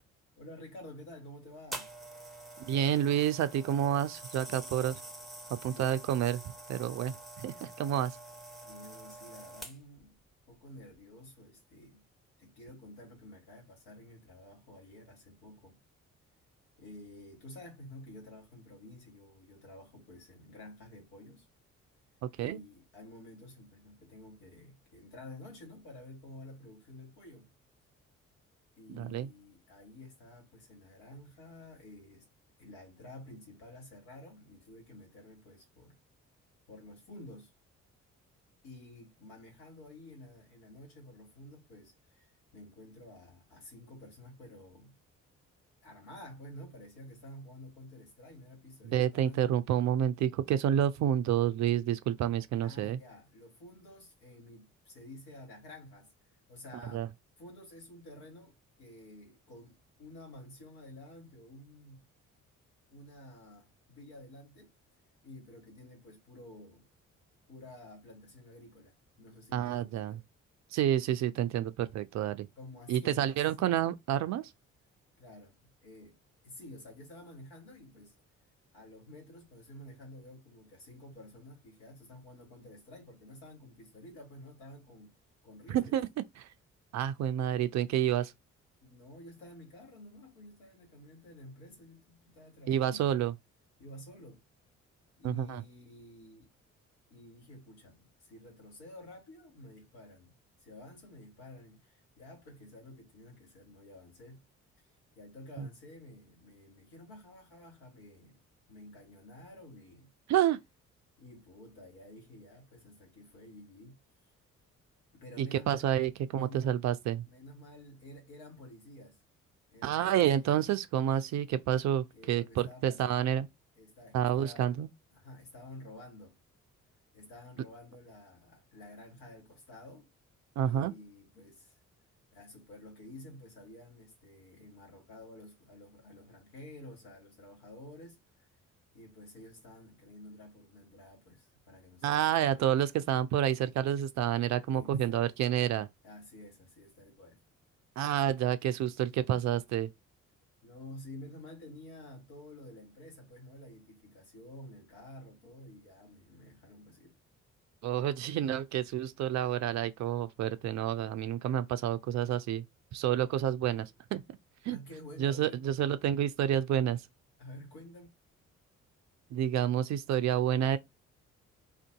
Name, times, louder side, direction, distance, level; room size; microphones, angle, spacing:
voice 1, 0.4-1.9 4.4-4.9 5.7-6.2 8.6-10.2 10.5-12.0 12.4-15.8 16.8-21.5 22.4-27.5 28.7-32.3 32.6-36.0 36.7-37.5 38.6-45.0 45.8-49.5 52.6-56.1 56.5-57.1 57.4-62.1 62.9-64.7 65.2-66.9 67.5-70.3 72.6-73.4 75.2-76.2 76.4-78.1 78.7-85.2 85.4-86.0 88.8-93.2 93.8-94.4 95.2-96.5 97.1-100.3 100.6-104.5 105.1-108.4 108.7-110.1 111.2-114.0 115.1-115.9 116.2-116.8 117.2-119.2 119.7-120.6 122.1-123.4 123.7-124.7 125.1-126.4 127.1-130.1 130.7-131.7 132.3-138.5 138.9-142.7 144.7-145.3 146.0-147.4 150.6-157.2 164.7-165.6 167.4-168.1, left 1 dB, 65° left, 1.6 m, -51 dB
sound 1, 1.7-10.0 10.8-11.0, right 1 dB, ahead, 1.0 m, -47 dB
voice 2, 2.7-4.9 5.5-6.4 6.7-8.2 22.4-22.6 28.9-29.3 48.9-53.0 56.9-57.1 69.5-70.2 70.7-72.5 72.9-74.4 85.7-86.1 86.4-86.5 86.9-88.3 92.7-93.3 95.2-95.6 105.6-105.7 110.3-110.6 115.4-117.2 119.8-123.5 124.1-124.9 130.6-130.9 142.0-145.9 148.0-149.9 157.8-162.6 162.9-164.2 164.6-164.8 165.2-167.0 169.3-170.8, right 10 dB, 45° right, 0.5 m, -29 dB
2.5 x 2.4 x 3.4 m
figure-of-eight pair, 40°, 40 cm